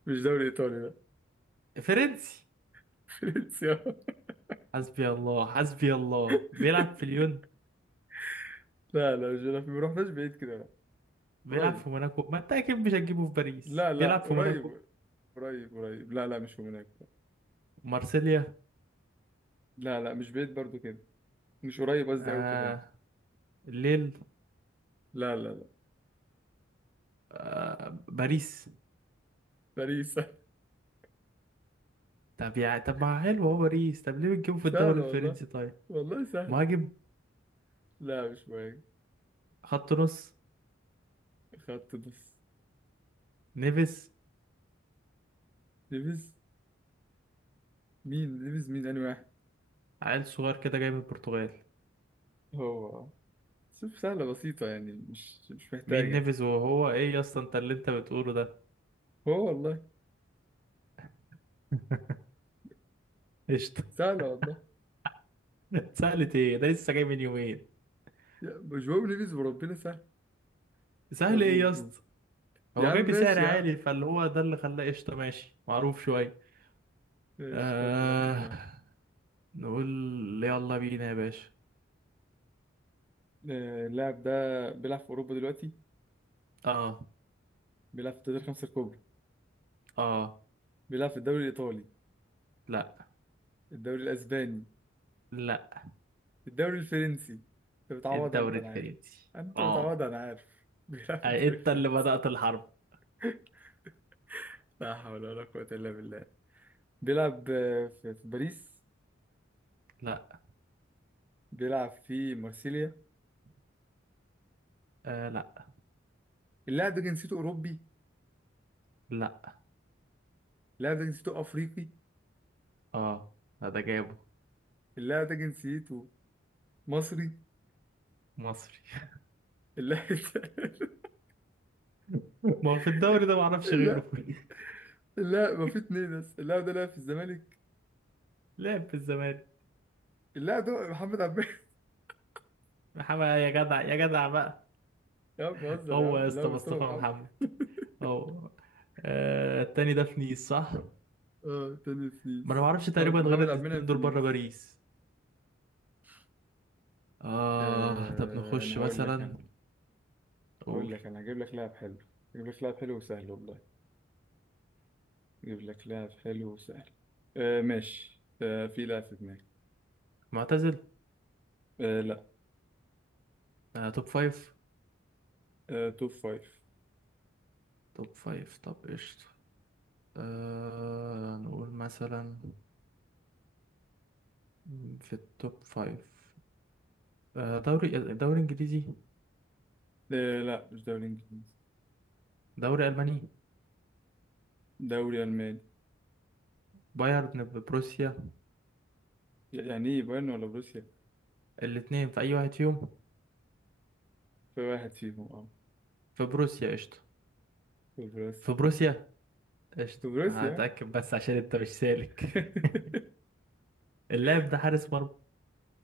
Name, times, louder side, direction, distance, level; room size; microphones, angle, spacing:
voice 1, 0.1-0.9 3.1-4.0 4.5-4.6 6.3-6.9 8.1-8.6 8.9-10.7 11.5-11.8 13.7-14.8 15.4-16.8 19.8-21.0 21.6-22.8 25.1-25.7 29.8-30.3 34.7-35.3 35.9-36.6 38.0-38.8 41.5-42.2 45.9-46.2 48.0-49.2 52.5-53.1 53.8-56.2 59.3-59.8 64.0-64.6 68.4-70.0 71.3-71.9 72.8-73.7 77.4-78.6 83.4-85.7 87.9-88.9 90.9-91.9 93.7-94.7 96.5-97.4 97.9-98.8 99.3-100.4 100.9-101.8 103.2-103.7 104.3-106.2 107.0-108.6 111.5-112.9 116.7-117.8 120.8-121.9 125.0-126.1 126.9-127.3 129.8-130.9 132.7-133.0 133.6-134.0 134.5-137.4 140.3-141.6 145.4-147.0 147.4-147.9 151.4-152.5 153.0-154.2 156.1-156.2 157.6-159.3 160.7-162.0 162.3-163.6 165.4-166.8 167.4-168.1 168.4-169.4 171.8-172.2 175.7-176.4 190.1-191.4 194.8-195.6 199.5-200.8 204.6-205.5 208.0-208.4 210.0-210.6 212.3-213.0 214.2-214.4, right 1 dB, 10° right, 0.5 m, -34 dB
voice 2, 1.8-2.4 4.7-6.3 6.6-7.4 11.4-13.6 14.0-14.5 17.8-18.5 22.2-22.8 23.6-24.1 27.3-28.6 32.4-35.7 36.5-36.9 39.6-40.3 43.6-44.0 50.0-51.5 55.9-58.5 61.0-61.1 61.7-62.0 63.5-63.7 65.7-67.6 71.1-71.8 72.8-76.3 77.5-78.8 79.5-81.5 86.6-87.0 90.0-90.3 92.7-92.8 95.3-95.8 98.1-98.9 99.6-99.9 101.2-102.6 110.0-110.2 115.0-115.4 119.1-119.5 122.9-123.2 123.6-124.2 128.4-128.6 128.9-129.1 132.1-134.0 138.6-139.4 142.9-144.5 145.6-147.3 148.0-148.5 149.0-150.9 152.4-154.5 157.2-159.4 160.7-160.9 170.3-170.8 173.7-174.4 178.0-179.1 180.2-182.5 184.7-186.0 187.3-188.9 192.6-193.3 196.9-198.3 201.6-202.8 206.2-206.9 208.4-209.0 209.8-209.9 210.3-212.4 214.1-215.1, right 3 dB, 50° right, 0.6 m, -30 dB
16.0 x 10.5 x 2.5 m
head